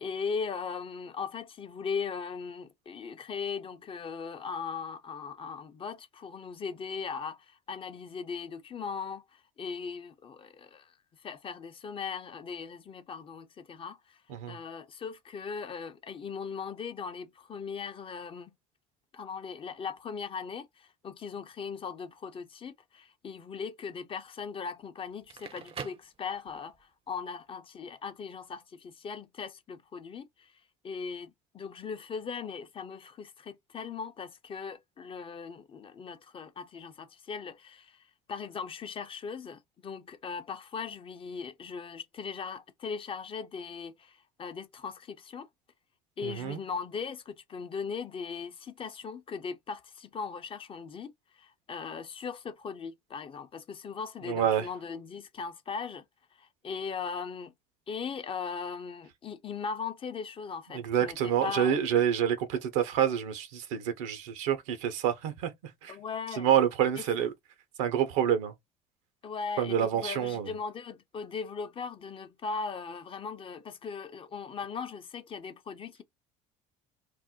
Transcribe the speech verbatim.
Et hem, en fait, ils voulaient, hem, u créer donc, heu, un un un bot pour nous aider à analyser des documents et ouais, heu, faire faire des sommaires, des résumés pardon, et cetera. Mmh mh. Heu, sauf que, heu, ils m'ont demandé dans les premières, hem, pendant les la la première année, donc ils ont créé une sorte de prototype et ils voulaient que des personnes de la compagnie, tu sais, pas du tout experts, heu, en a inti intelligence artificielle, testent le produit et donc je le faisais, mais ça me frustrait tellement parce que le no notre intelligence artificielle par exemple, je suis chercheuse, donc heu, parfois je lui je je téléja téléchargeais des, heu, des transcriptions et Mmh je lui mh. demandais: «Est-ce que tu peux me donner des citations que des participants en recherche ont dit, heu, sur ce produit?» par exemple. Parce que souvent, c'est des Ouais. documents de dix-quinze pages et hem et hem, il il m'inventait des choses, en fait, qui n'étaient Exactement, pas j'allais j'allais j'allais compléter ta phrase et je me suis dit: «C'est exact je suis sûr qu'il fait ça». Ouais Effectivement, le problème, et c'est c le c'est un gros problème, hein. Ouais Problème et de donc heu, j'ai l'invention, heu demandé aux d aux développeurs de ne pas, heu, vraiment de parce que, heu, on maintenant je sais qu'il y a des produits qui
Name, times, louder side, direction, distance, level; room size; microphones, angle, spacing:
voice 1, 0.0-10.9 11.2-14.2 14.5-18.5 19.1-30.5 30.8-38.0 38.3-45.5 46.2-51.1 51.4-56.0 56.3-57.5 57.9-61.8 65.9-66.5 67.0-67.1 69.2-76.0, left 5 dB, 35° left, 0.6 m, -39 dB
Crackle, 25.1-26.8, right 6 dB, 35° right, 0.6 m, -44 dB
voice 2, 46.2-46.6 54.3-54.7 60.7-65.5 65.8-66.0 66.3-67.3 67.8-68.5 69.6-70.5, right 9 dB, 80° right, 0.7 m, -27 dB
2.6 x 2.1 x 3.6 m
supercardioid pair, 80°, 17 cm